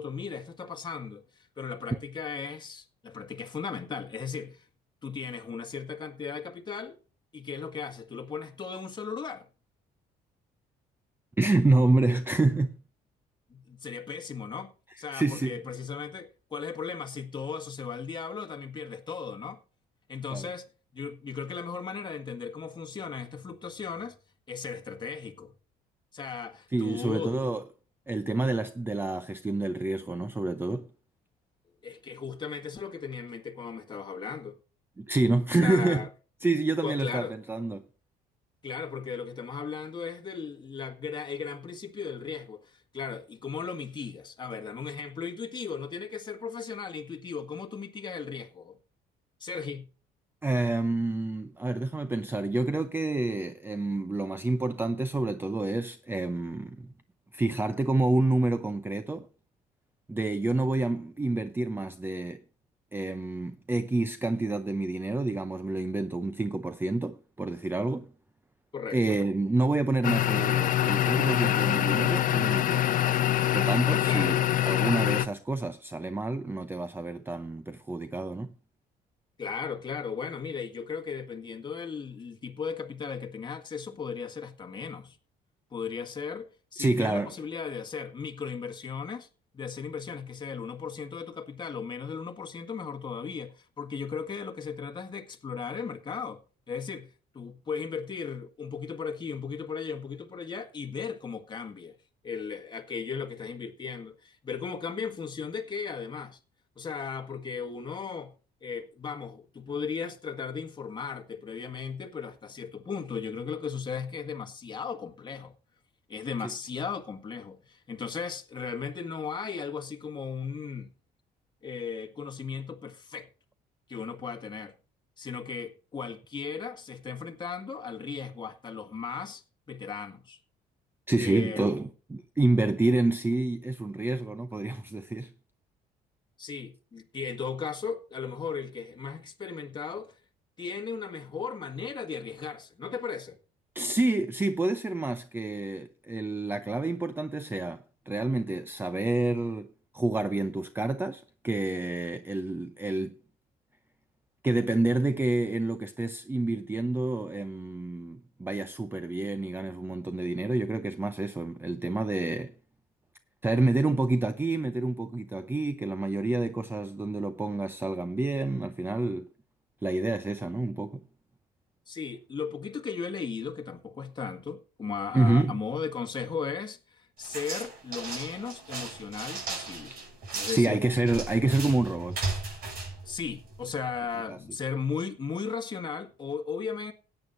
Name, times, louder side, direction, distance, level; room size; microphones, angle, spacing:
voice 1, 0.0-4.7 5.0-7.0 7.3-9.5 13.5-19.6 20.1-24.2 24.5-25.5 26.1-27.5 31.8-34.6 35.6-36.1 36.8-37.4 38.6-48.8 49.4-49.9 68.7-69.2 74.1-74.4 79.4-85.2 85.7-89.3 89.5-96.4 96.7-101.9 102.2-106.4 106.8-108.3 108.6-115.5 116.1-120.9 121.6-123.3 123.9-124.7 125.2-130.4 131.2-131.7 136.4-140.1 140.6-143.4 171.9-179.9 180.4-180.8 183.0-186.9, left 6 dB, 25° left, 1.7 m, -36 dB
voice 2, 11.4-12.7 15.1-15.6 20.3-20.5 26.7-27.6 28.1-30.9 35.0-36.1 36.4-37.8 50.4-56.9 57.3-59.3 60.1-62.4 62.9-68.1 68.9-72.9 73.5-74.4 74.6-78.5 86.8-87.3 116.4-116.5 131.1-135.3 143.7-153.1 154.4-162.5 163.4-169.3 169.8-171.0 175.1-175.6 180.5-182.2 184.3-184.4, right 2 dB, 15° right, 0.7 m, -28 dB
sound 1, 70.0-75.3, left 12 dB, 55° left, 0.8 m, -25 dB
shopping cart, 177.2-183.8, right 3 dB, 60° right, 6.7 m, -36 dB
17.0 x 9.3 x 2.6 m
cardioid pair, 110°, 17 cm